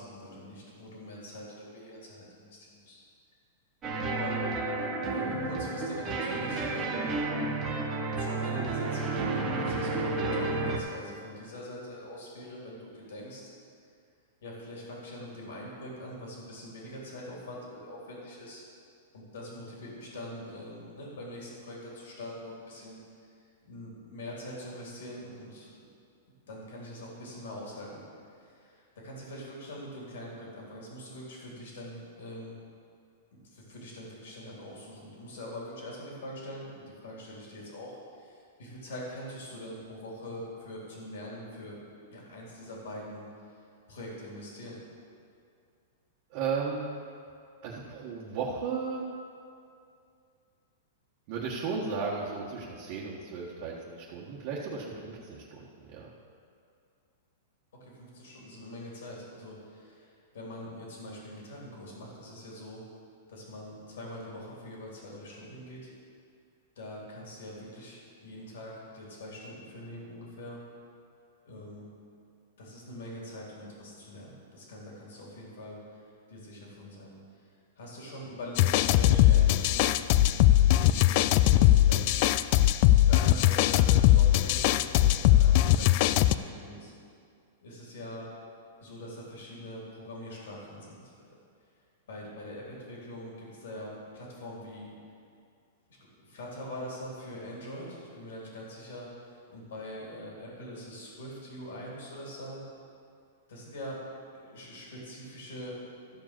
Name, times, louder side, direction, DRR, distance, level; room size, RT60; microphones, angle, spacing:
voice 1, 0.0-3.0 4.1-4.4 5.0-7.0 8.1-13.5 14.4-18.6 19.1-23.3 23.6-25.7 26.5-32.6 33.3-41.8 42.1-43.6 43.9-44.8 57.8-62.8 63.3-65.9 66.7-70.6 71.4-71.9 72.6-77.1 77.7-82.3 82.8-86.9 87.6-88.3 88.8-91.3 92.1-94.9 95.9-102.6 103.5-104.0 104.3-105.8, left 1 dB, 80° left, -3 dB, 3.3 m, -43 dB
sound 1, 3.8-10.8, right 3 dB, 25° right, 1.2 m, -31 dB
voice 2, 46.3-47.0 47.6-49.1 51.3-56.1, right 5 dB, 40° right, -6 dB, 1.4 m, -35 dB
sound 2, 78.6-86.3, left 14 dB, 45° left, 0.3 m, -21 dB
13.5 x 5.1 x 7.6 m, 2.4 s
supercardioid pair, 155°, 0 cm